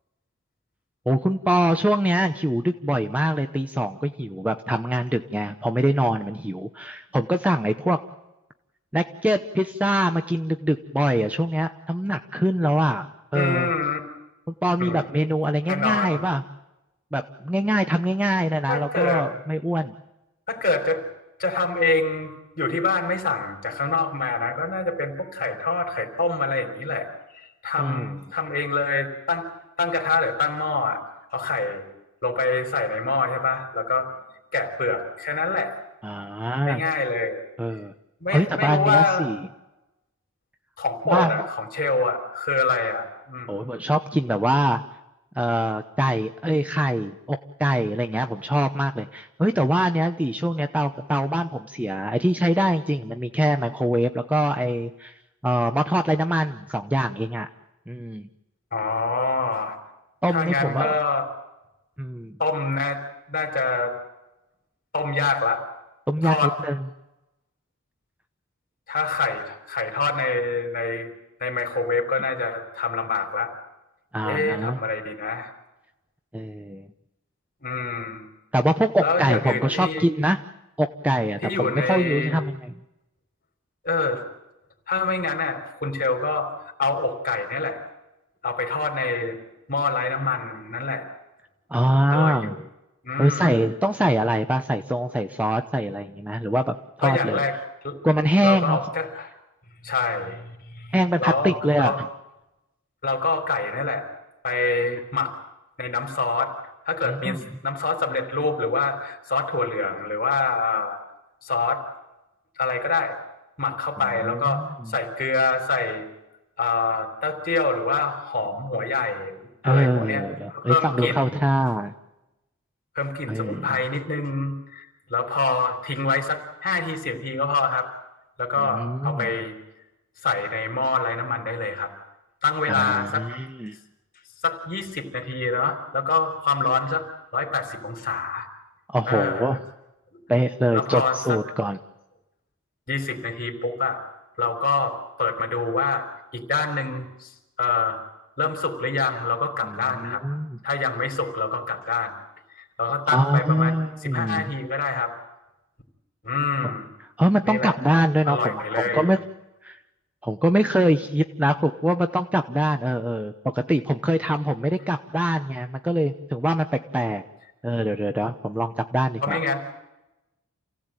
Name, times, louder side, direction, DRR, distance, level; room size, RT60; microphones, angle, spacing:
voice 1, 1.1-8.0 8.9-13.1 13.3-13.7 14.6-16.4 17.1-19.9 27.8-28.1 36.0-36.8 37.6-37.9 38.3-39.4 41.1-41.5 43.5-44.8 45.4-55.1 55.4-57.5 57.9-58.3 60.2-61.0 62.0-62.4 66.1-66.9 74.1-74.8 76.3-76.9 78.5-80.4 80.8-82.7 91.7-92.5 93.2-97.4 98.0-98.8 100.9-101.9 107.1-107.4 114.2-114.6 119.6-121.9 123.3-123.7 128.6-129.3 132.7-133.8 138.9-139.6 140.3-141.8 150.0-150.6 153.1-154.5 156.6-156.8 157.2-159.2 159.6-159.8 160.2-166.7 166.9-167.2 167.6-169.4, equal, 5° right, 8 dB, 0.8 m, -23 dB
voice 2, 13.3-14.0 14.8-15.0 15.7-16.2 18.7-19.3 20.5-21.1 21.4-27.1 27.3-29.5 29.8-31.0 31.3-31.9 32.2-34.1 34.5-35.8 36.7-37.4 38.2-39.3 40.8-43.6 58.7-59.8 60.3-61.3 62.4-63.0 63.3-64.0 64.9-65.6 66.2-66.6 68.9-71.1 71.4-73.5 74.2-75.5 77.6-78.2 79.0-80.1 81.4-82.4 83.8-84.2 84.9-86.5 86.8-87.8 88.4-89.4 89.7-91.1 92.1-92.6 93.0-93.5 97.0-97.6 97.8-98.0 98.4-99.3 99.8-100.4 100.7-100.9 101.2-102.0 103.0-104.1 104.4-105.4 105.8-106.6 106.9-111.0 111.4-111.8 112.6-113.2 113.6-116.1 116.6-121.4 122.9-127.9 128.4-129.5 130.2-131.9 132.4-133.3 134.4-137.1 137.3-138.5 139.1-139.6 140.1-140.2 140.7-141.4 142.9-144.0 144.4-146.1 146.3-147.3 147.6-148.0 148.4-150.2 150.6-152.1 152.6-155.1 156.2-156.8 157.5-157.7 158.2-159.1 169.2-169.6, left 4 dB, 40° left, 4 dB, 4.1 m, -25 dB
28.5 x 17.0 x 9.1 m, 0.94 s
head